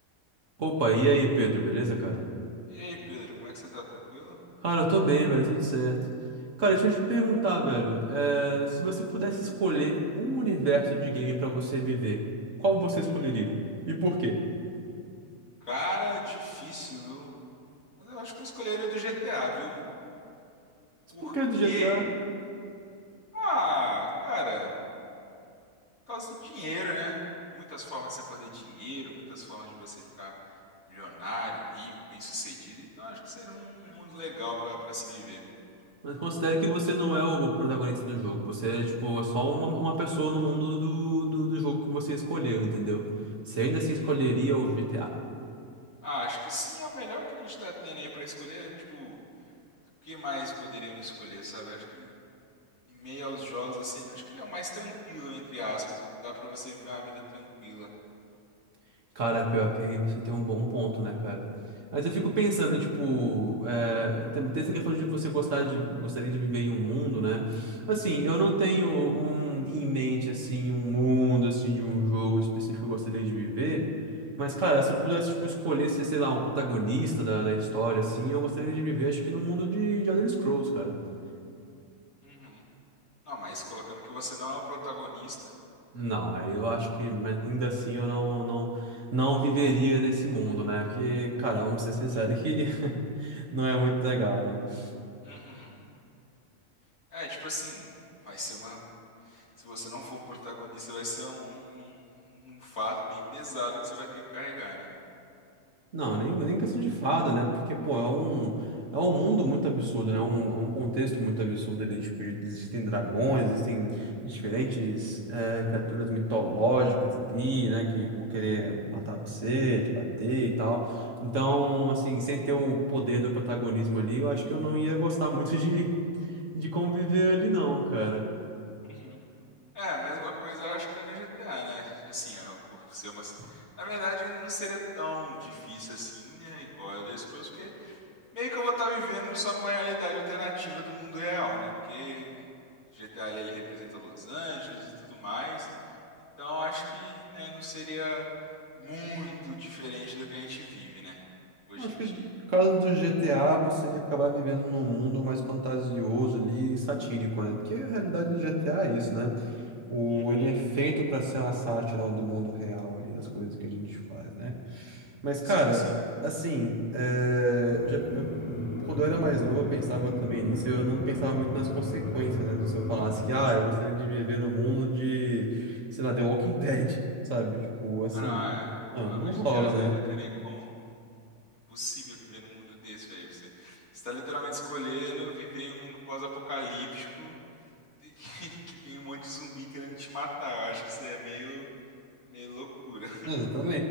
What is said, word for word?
Opa, e aí, Pedro, beleza, cara? E aí, Pedro, como é que você tá? Tranquilo? Cara, eu tô bem, velho, tudo certo. Cara, deixa eu te perguntar, velho, é, se você pudesse escolher um universo de game pra você viver, qual você escolheria? E por quê? Cara, difícil, viu? Mas eu acho que eu escolheria do G T A, viu? Por que do G T A? Porque, ah, cara, por causa do dinheiro, né? Muitas formas de você fazer dinheiro, muitas formas de você ficar milionário, rico, bem-sucedido. Então acho que seria um mundo legal pra, pra se viver. Mas considere que você não é o protagonista do jogo, você é, tipo, é só uma, uma pessoa no mundo do, do, do jogo que você escolheu, entendeu? Você ainda se escolheria o G T A. Ah, acho que sim, é o melhor que a gente tá tendo aí pra escolher. Tipo, o que mais poderíamos escolher, sabe? Acho que em meio aos jogos, assim, acho que ele é o mais tranquilo, entre aspas. Dá pra você viver uma vida tranquila. Cara, pior que aí você tem um bom ponto, né, cara? Mas eu fico pensando, tipo, é, tem tem essa questão de você gostar de, gostaria de viver em um mundo, né? Assim, eu não tenho um, em mente, assim, um mundo, assim, de um jogo específico que eu gostaria de viver. Mas, cara, se eu pudesse, tipo, escolher ser, sei lá, um protagonista da, da história, assim, eu gostaria de viver, acho que no mundo de, de Elder Scrolls, cara. Uhum. Não, mas colocando que você não é o protagonista. Não, aí eu acho que mas ainda assim eu não, não, não viveria nesse mundo, né? Porque, cara, vamos ser sinceros que não é muito legal, né? Uhum. É, tipo assim, vai ser uma. Se você não for o protagonista, vai ser um, um, um fato bem pesado que você vai ter que carregar, né? Não, nem, nem questão de fada, né? Porque, pô, é um, é um mundo muito absurdo, né? É um, um contexto muito absurdo ali. Tipo, existem dragões, existem diferentes é, criaturas mitológicas ali, né? Que vão querer matar você, te bater e tal. Então, assim, sem ter o poder do protagonismo ali, eu acho que eu não ia gostar muito de, de conviver ali, não, cara. Uhum. É, a mesma coisa eu acho que é no G T A, né? Assim, eu não, por ser uma. Na verdade, não seria tão difícil assim, né? Igual Elder Scrolls, porque meio que eu vou estar vivendo só com a realidade alternativa do mundo real, né? Porque G T A ele representa Los Angeles e tudo mais. Então acho que né, não seria muito diferente do que a gente vive, né? Hoje Acho em que dia. no caso do G T A você ia acabar vivendo num mundo mais fantasioso ali, satírico, né? Porque a realidade do G T A é isso, né? O, ele é feito para ser uma sátira do mundo real ali, das coisas que a gente faz, né? Mas, Sim, sim. cara, assim, é, já- eu- quando eu era mais novo, eu pensava também nisso, eu não pensava muito nas consequências, né? Se eu falasse que, ah, eu gostaria de viver no mundo de, sei lá, The Walking Dead, sabe? Tipo, Ah, não, assim, não, é, não não rola, esquece, né? não tem né? nem como. Impossível viver num mundo desse, velho. Você está literalmente escolhendo viver em um mundo pós-apocalíptico e que, que tem um monte de zumbi querendo te matar. Eu acho que isso é meio, meio loucura. Exatamente.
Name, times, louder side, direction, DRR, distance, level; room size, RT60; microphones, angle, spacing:
voice 1, 0.6-2.2 4.6-6.0 6.6-12.2 12.6-13.5 13.9-14.4 21.2-22.0 36.0-43.0 43.5-45.1 59.2-61.4 61.9-73.8 74.4-80.9 85.9-94.9 105.9-108.5 108.9-125.9 126.5-128.2 151.8-152.2 152.5-159.3 159.9-165.9 166.2-177.0 177.3-178.5 178.9-179.9 193.3-193.8, right 1 dB, 60° right, -1 dB, 2.1 m, -28 dB
voice 2, 2.7-4.4 13.2-13.3 15.6-17.3 18.0-19.8 21.1-21.3 21.6-21.9 23.3-24.7 26.1-27.2 27.5-30.3 30.9-35.4 43.8-44.1 46.0-49.2 50.0-52.1 52.9-57.9 82.2-82.6 83.3-85.6 95.2-95.7 97.1-97.9 98.2-98.8 99.3-102.0 102.3-104.9 128.8-129.2 129.7-138.0 138.3-142.3 142.9-146.0 146.4-148.3 148.8-151.2 151.7-152.3 160.1-160.5 165.4-165.8 178.1-178.7 179.0-180.7 181.7-187.3 188.0-191.7 192.3-193.3, left 1 dB, 75° left, -6 dB, 3.9 m, -36 dB
sound 1, 167.6-173.5, left 3 dB, 25° left, 0.8 m, -34 dB
21.0 x 18.0 x 3.2 m, 2.5 s
omnidirectional pair, 1.5 m